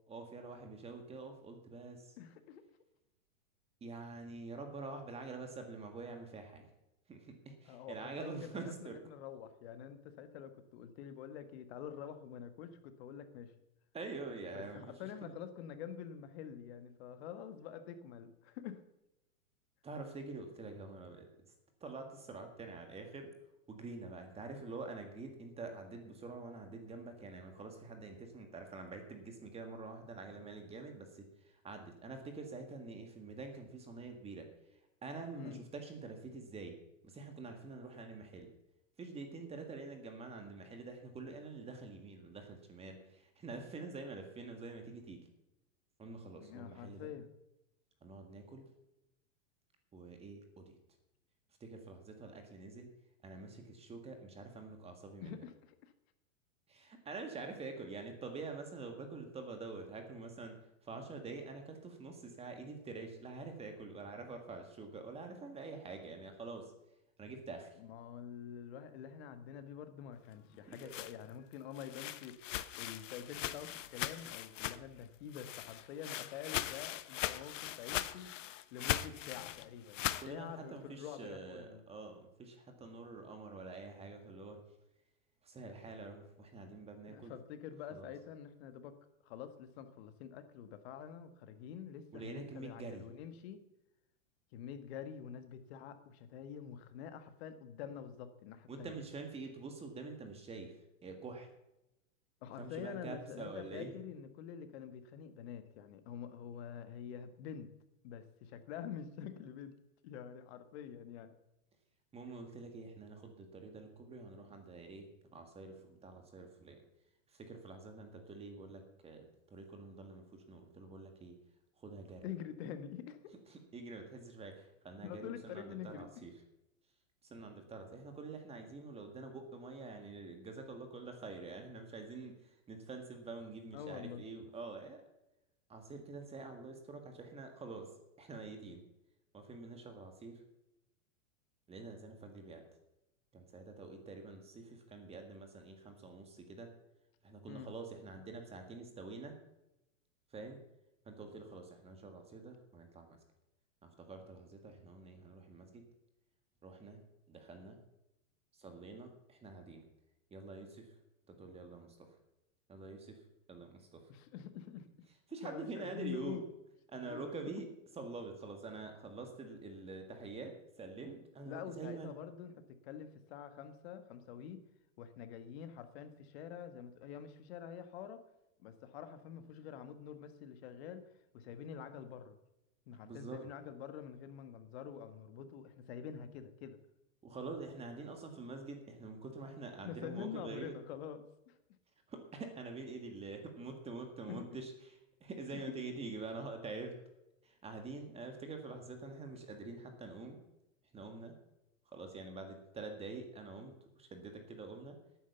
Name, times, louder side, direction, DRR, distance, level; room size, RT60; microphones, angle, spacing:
voice 1, 0.1-2.1 3.8-6.7 7.1-9.0 13.9-14.9 15.2-15.3 19.8-21.3 21.8-23.3 23.7-34.5 35.0-36.8 37.0-38.5 39.0-45.2 46.0-47.1 48.0-48.7 49.9-50.8 51.6-52.9 53.2-55.3 56.7-60.6 60.8-66.7 67.2-67.7 70.7-71.0 80.2-84.6 85.4-87.3 87.9-88.1 92.1-93.1 98.7-100.7 101.0-101.5 102.6-103.9 112.1-116.8 117.3-121.4 121.8-122.3 123.5-126.3 127.3-135.0 135.7-137.9 138.2-138.8 139.3-140.4 141.7-142.6 143.3-146.7 147.2-149.4 150.3-150.6 151.1-153.2 153.8-155.9 156.6-157.0 157.3-157.8 158.6-159.9 160.3-160.9 161.3-162.1 162.7-163.2 163.5-164.1 165.3-166.4 166.9-167.7 168.0-172.1 183.0-183.4 187.2-190.7 192.1-194.7 195.2-197.0 197.4-200.4 200.9-201.3 201.9-205.0, right 3 dB, 15° right, 5 dB, 1.9 m, -47 dB
voice 2, 2.2-2.6 7.6-13.5 14.5-18.9 35.3-35.6 46.4-47.3 55.2-55.9 67.8-78.3 78.7-81.8 87.1-89.0 89.2-93.6 94.5-99.0 102.4-107.7 108.0-109.7 110.0-111.3 122.2-123.2 125.0-126.1 133.7-134.2 147.5-147.7 164.1-164.9 165.4-166.4 166.9-167.4 171.5-174.6 175.0-178.2 178.6-182.4 182.9-186.8 189.8-191.5 194.3-194.5 195.5-195.8, left 8 dB, 50° left, 10 dB, 1.7 m, -47 dB
sound 1, 70.5-75.0 75.3-80.3, left 13 dB, 65° left, 0.8 m, -40 dB
11.0 x 9.4 x 7.0 m, 0.88 s
hypercardioid pair, 140°, 39 cm